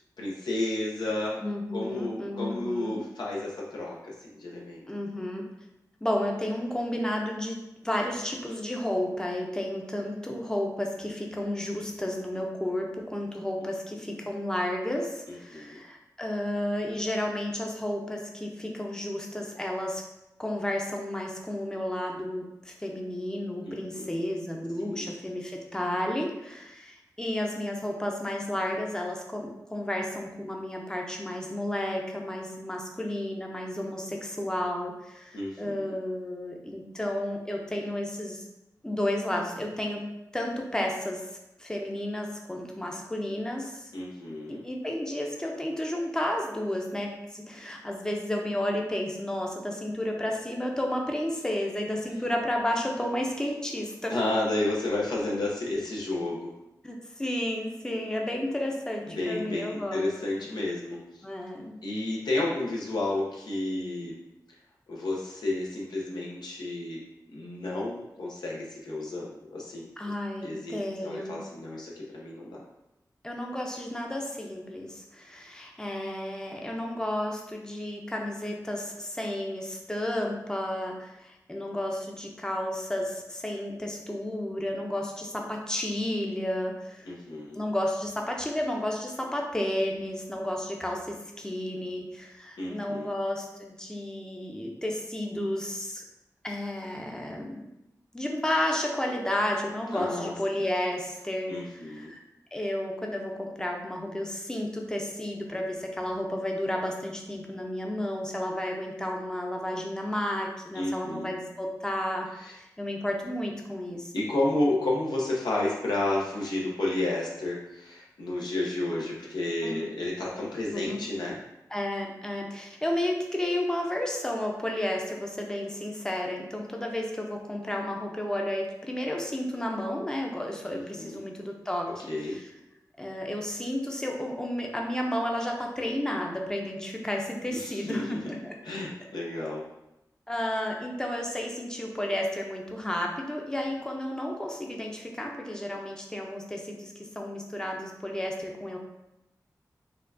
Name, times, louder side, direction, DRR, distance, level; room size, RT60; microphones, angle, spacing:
voice 1, 0.2-1.4 1.7-4.8 15.3-15.8 23.6-24.2 24.8-25.1 35.3-36.0 43.9-44.6 54.1-56.5 59.1-61.2 61.8-64.1 64.9-67.0 67.3-70.1 70.4-72.6 87.1-87.6 92.6-93.1 99.9-100.3 101.5-102.1 110.7-111.3 112.4-112.5 114.1-121.4 130.7-131.2 132.1-132.4 137.5-138.2 138.6-139.6, left 2 dB, 85° left, -4 dB, 0.8 m, -31 dB
voice 2, 1.4-3.0 4.9-5.5 6.0-7.6 7.8-20.0 20.4-38.5 38.8-40.1 40.3-43.9 44.6-54.2 56.8-60.1 60.4-60.5 61.2-61.8 70.0-71.4 73.2-87.1 87.5-96.0 96.4-97.7 98.1-102.2 102.5-114.1 119.6-119.8 120.7-121.0 121.7-131.9 132.3-132.5 133.0-138.5 139.0-139.1 140.3-148.8, left 1 dB, 10° left, 0 dB, 0.6 m, -32 dB
4.2 x 2.3 x 2.7 m, 0.91 s
cardioid pair, 45°, 7 cm